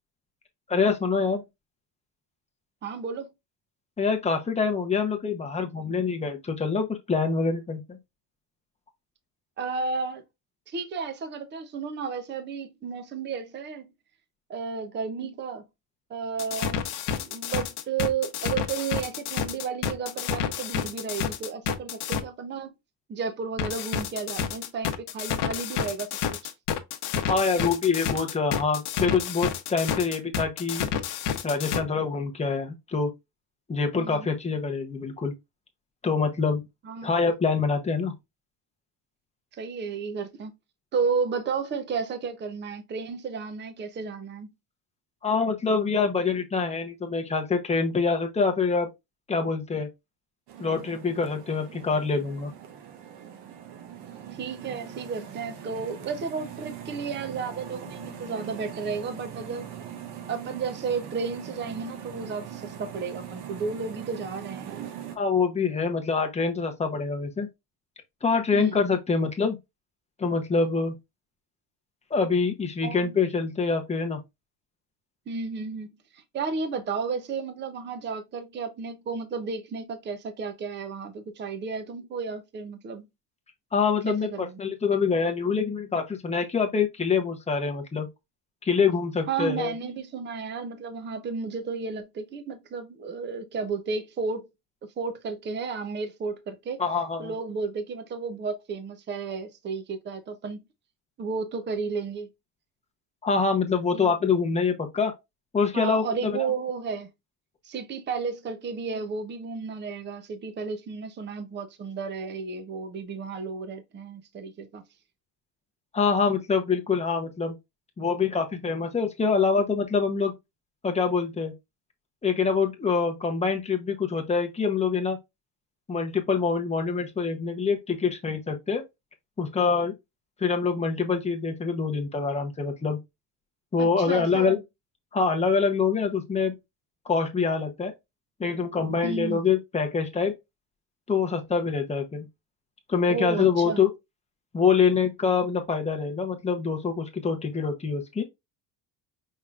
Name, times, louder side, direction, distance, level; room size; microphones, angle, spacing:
voice 1, 0.7-1.4 4.0-8.0 27.3-30.9 31.4-33.1 33.7-35.3 36.0-36.6 37.0-38.1 45.2-48.9 49.3-49.9 50.6-52.5 65.1-67.5 68.2-69.6 70.2-71.0 72.1-74.2 83.7-88.1 88.6-89.7 96.8-97.3 103.2-105.1 105.5-106.4 115.9-117.6 118.0-120.3 120.8-121.5 122.2-125.2 125.9-128.8 129.4-129.9 130.4-133.0 133.7-134.6 135.1-136.5 137.1-137.9 138.4-140.3 141.1-142.3 142.9-143.9 144.5-148.2, left 5 dB, 15° left, 0.7 m, -25 dB
voice 2, 2.8-3.3 9.6-10.2 10.7-13.9 14.5-15.6 16.1-16.9 17.2-22.7 23.1-26.1 26.4-26.5 33.9-34.3 36.8-37.1 39.5-40.5 40.9-44.5 54.3-59.7 60.3-64.7 68.5-68.8 72.8-73.2 75.3-83.1 84.1-84.6 89.3-94.5 95.0-96.8 97.2-100.6 101.2-102.3 103.9-104.1 105.7-107.1 107.6-114.8 133.8-134.6 139.0-139.4 143.1-143.8, right 5 dB, 25° right, 0.6 m, -33 dB
sound 1, 16.4-22.2 23.6-31.8, left 8 dB, 70° left, 0.9 m, -29 dB
Mechanical Whirring, 50.5-65.2, right 9 dB, 75° right, 1.1 m, -41 dB
5.4 x 3.5 x 2.3 m
cardioid pair, 175°, 41 cm